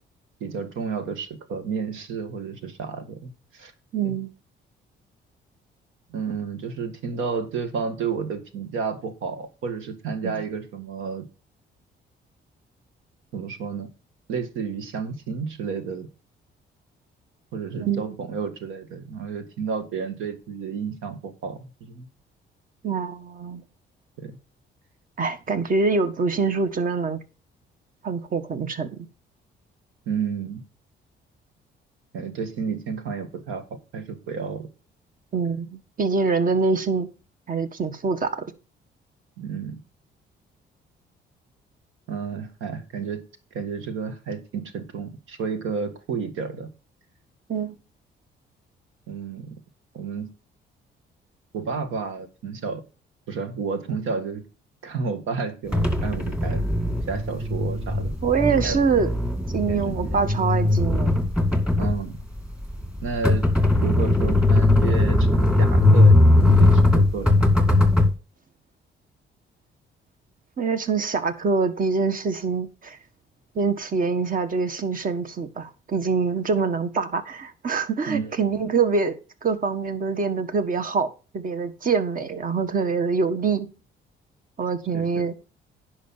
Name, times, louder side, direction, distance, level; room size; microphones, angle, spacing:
voice 1, 0.4-3.7 4.0-4.1 6.1-11.2 13.3-13.9 14.3-16.1 17.5-22.1 24.2-24.4 30.0-30.6 32.1-34.7 39.4-39.8 42.1-43.2 43.5-46.7 49.1-49.6 49.9-50.3 51.5-52.8 53.3-54.4 54.8-56.6 57.0-58.1 58.6-58.8 59.7-60.2 61.8-62.2 63.0-63.5 63.8-67.5 78.1-78.4 84.9-85.3, right 5 dB, 90° right, 1.8 m, -31 dB
voice 2, 3.9-4.3 10.2-10.4 17.7-18.1 22.8-23.6 25.2-27.2 28.0-29.1 35.3-37.1 37.5-38.3 47.5-47.7 58.2-59.1 59.5-61.2 70.6-73.0 73.5-81.1 81.3-83.7 84.6-85.3, right 4 dB, 45° right, 1.5 m, -25 dB
sound 1, 55.7-68.1, left 2 dB, 5° right, 2.2 m, -19 dB
10.5 x 5.5 x 5.6 m
cardioid pair, 90°, 20 cm